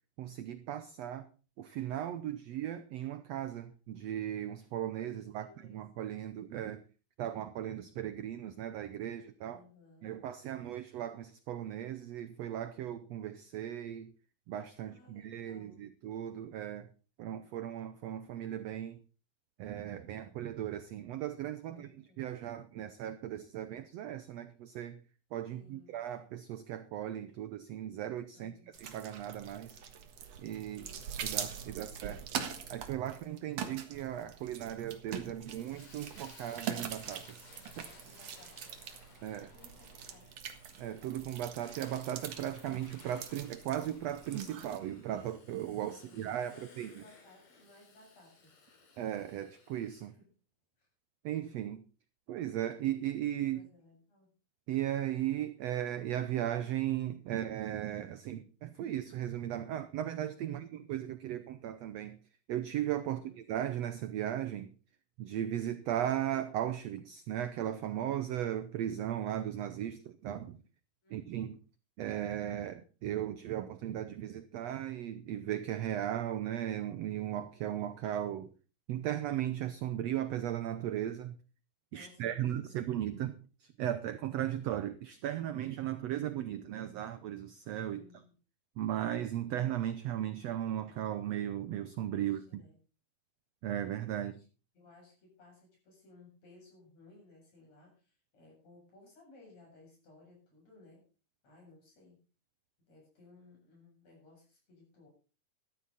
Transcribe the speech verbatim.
consegui passar o final do dia em uma casa de uns poloneses lá que estavam acolhendo, é, que estavam acolhendo os peregrinos, né, da igreja e tal. Aí Aham. eu passei a noite lá com esses poloneses e foi lá que eu conversei bastante Ah, com eles legal. e tudo. É, foram, foram uma, foi uma família bem, é, bem acolhedora, assim. Uma das grandes vantagens de Ótimo. viajar nessa época desses eventos é essa, né, que você pode Uhum. encontrar pessoas que acolhem e tudo, assim, zero oitocentos, né, sem pagar nada mais e, e dá, e dá certo. Aí foi lá que eu entendi que a culinária deles é muito focada em batata. É, é tudo com batata e a batata é praticamente o prato, prin- é quase o prato principal e o prato, o auxiliar é a proteína. Batata, mais batata. É, é tipo isso. Enfim, pois é. E, e, Coisa legal. e, e aí, é, e a viagem, é, assim, é, foi isso, resumidamente. Ah, na verdade, tem mais uma coisa que eu queria contar também. Eu tive a oportunidade nessa viagem de visitar Auschwitz, né? Aquela famosa prisão lá dos nazistas e tal. Uhum. Enfim, é, eu tive a oportunidade de visitar e, e ver que é real, né? E um, lo- que é um local internamente é sombrio, apesar da natureza Nossa, externa ser imagino. bonita. É até contraditório. Externamente a natureza é bonita, né? As árvores, o céu e tal. Uhum. Mas internamente realmente é um local meio, meio sombrio, Triste, assim. né? É verdade. Eu acho que passa, tipo assim, um peso ruim, né? Sei lá, é, por, por saber já da história, tudo, né? Ai, não sei. Deve ter um, um negócio espiritual.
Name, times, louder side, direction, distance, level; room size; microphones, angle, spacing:
voice 1, 0.2-1.3 1.6-6.8 7.2-9.6 10.0-14.1 14.5-16.9 17.2-19.0 19.6-21.9 22.2-25.0 25.3-28.5 28.8-29.8 30.4-30.8 31.2-32.3 32.7-37.5 37.8-37.9 39.2-39.5 40.8-47.0 49.0-50.1 51.2-51.8 52.3-53.6 54.7-62.2 62.5-64.7 65.2-70.6 71.1-71.6 72.0-78.5 78.9-81.4 81.9-88.0 88.8-92.6 93.6-94.4, right 11 dB, 80° right, 1.5 m, -37 dB
voice 2, 5.1-5.9 9.5-10.2 14.8-15.9 21.6-22.2 25.5-26.0 28.3-28.8 30.7-31.4 38.0-38.8 39.2-40.4 45.9-48.5 50.1-50.3 50.8-50.9 53.4-54.3 60.4-60.9 63.2-63.4 71.0-71.4 81.9-82.9 88.0-88.3 92.2-92.8 94.2-94.3 94.7-101.0 101.4-102.2 102.9-105.1, left 3 dB, 50° left, 9.0 m, -60 dB
sound 1, 28.7-44.8, right 8 dB, 55° right, 2.4 m, -43 dB
Fire, 35.5-50.1, left 4 dB, 70° left, 4.8 m, -59 dB
14.0 x 13.0 x 4.1 m
omnidirectional pair, 3.9 m